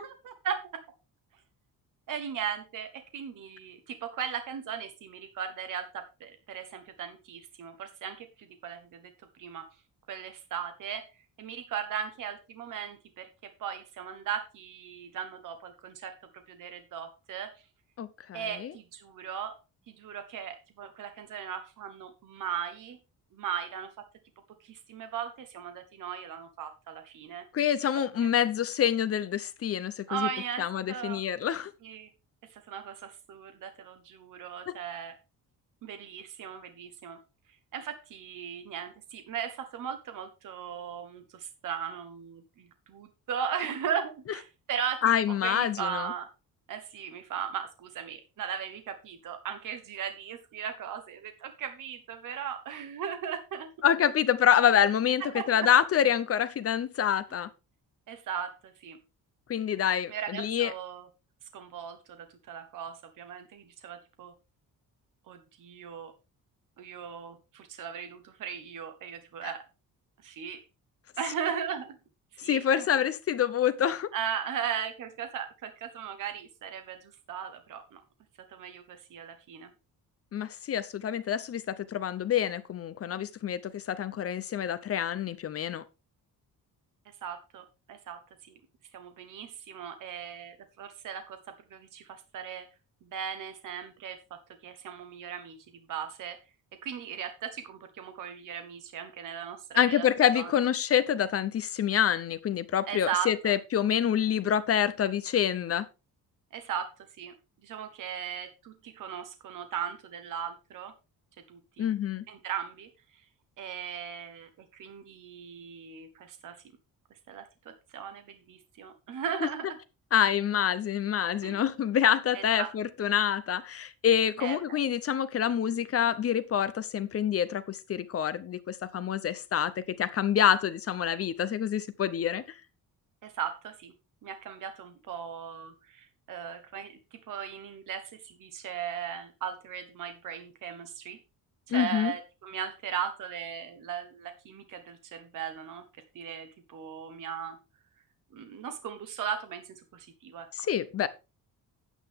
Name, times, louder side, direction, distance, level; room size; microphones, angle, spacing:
voice 1, 0.2-0.6 2.1-9.1 9.4-9.7 10.1-11.1 11.4-13.3 13.6-16.1 16.5-17.5 18.3-19.6 19.9-23.0 23.3-24.0 24.6-27.4 28.2-28.3 30.1-31.2 31.8-32.1 32.5-35.1 35.8-37.2 37.7-45.1 45.4-46.3 46.7-53.7 55.3-55.7 58.1-59.0 60.1-61.1 61.5-64.3 65.3-66.1 66.8-69.6 70.2-70.6 71.2-72.0 72.4-72.8 74.1-78.0 78.5-79.7 87.2-88.2 88.9-91.4 91.7-92.7 93.0-96.4 96.8-100.1 100.3-100.5 102.8-103.5 106.5-106.9 107.2-107.3 107.6-110.9 111.5-111.9 112.3-112.9 113.6-116.6 117.3-119.8 121.4-121.6 122.3-122.7 124.4-124.6 133.2-133.9 134.2-141.2 141.7-145.8 146.1-147.6 148.3-150.5, right 8 dB, 60° right, 1.2 m, -37 dB
voice 2, 18.0-18.7 27.5-30.3 30.6-31.7 45.0-46.1 53.8-55.2 55.5-57.5 59.5-60.7 69.4-69.5 72.5-74.1 80.3-85.8 99.7-105.8 111.8-112.2 120.1-132.4 141.7-142.1 150.6-151.1, left 9 dB, 40° left, 0.6 m, -27 dB
9.4 x 9.1 x 3.5 m
cardioid pair, 180°, 37 cm